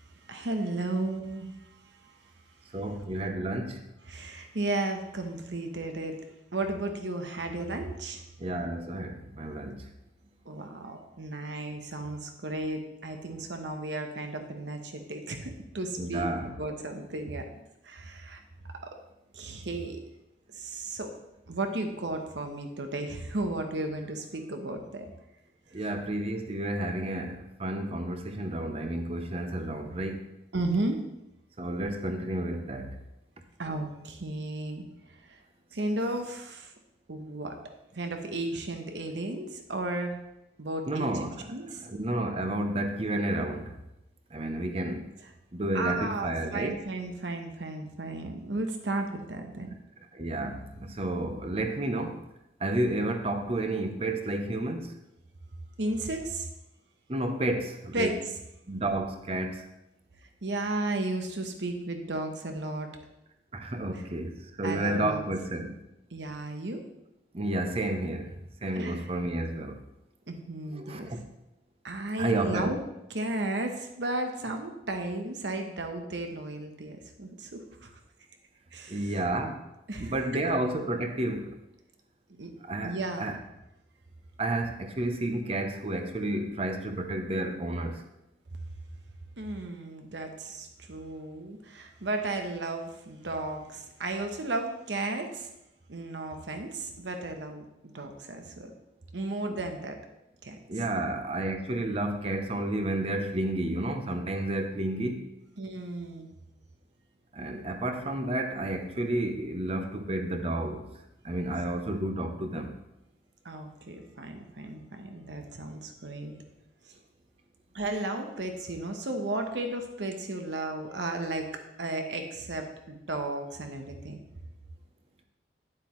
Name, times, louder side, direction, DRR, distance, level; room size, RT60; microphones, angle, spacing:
voice 1, 0.2-1.6 2.0-2.1 4.1-6.2 6.5-8.2 10.4-17.4 17.8-18.4 18.8-18.9 19.3-20.0 20.5-21.1 21.5-25.1 30.5-31.0 33.6-34.8 35.1-35.4 35.7-36.7 37.1-37.6 37.9-40.2 40.6-41.8 45.7-49.7 55.8-56.5 57.9-58.1 60.4-62.9 63.9-64.0 64.6-65.2 66.1-66.8 68.7-69.1 70.3-71.2 71.8-72.8 73.1-77.9 78.7-79.1 79.9-80.1 82.3-82.5 82.8-83.4 89.4-95.5 95.9-98.7 99.1-100.0 100.4-100.6 105.6-106.3 113.4-116.3 117.7-124.2, right 2 dB, 80° right, 5 dB, 1.0 m, -34 dB
voice 2, 2.7-3.8 8.4-9.8 16.0-16.5 25.7-30.2 31.6-32.9 40.9-41.5 41.8-43.7 44.3-45.0 45.5-46.8 50.2-52.1 52.6-54.9 57.1-58.1 58.7-59.6 63.5-64.3 64.6-65.7 67.3-68.3 68.6-69.8 70.7-71.2 72.2-72.8 78.9-79.6 80.0-81.5 82.7-83.4 84.4-88.0 99.5-99.6 100.7-105.2 107.4-110.8 111.2-112.7, right 1 dB, 35° right, 6 dB, 0.7 m, -31 dB
9.5 x 7.6 x 3.1 m, 0.88 s
head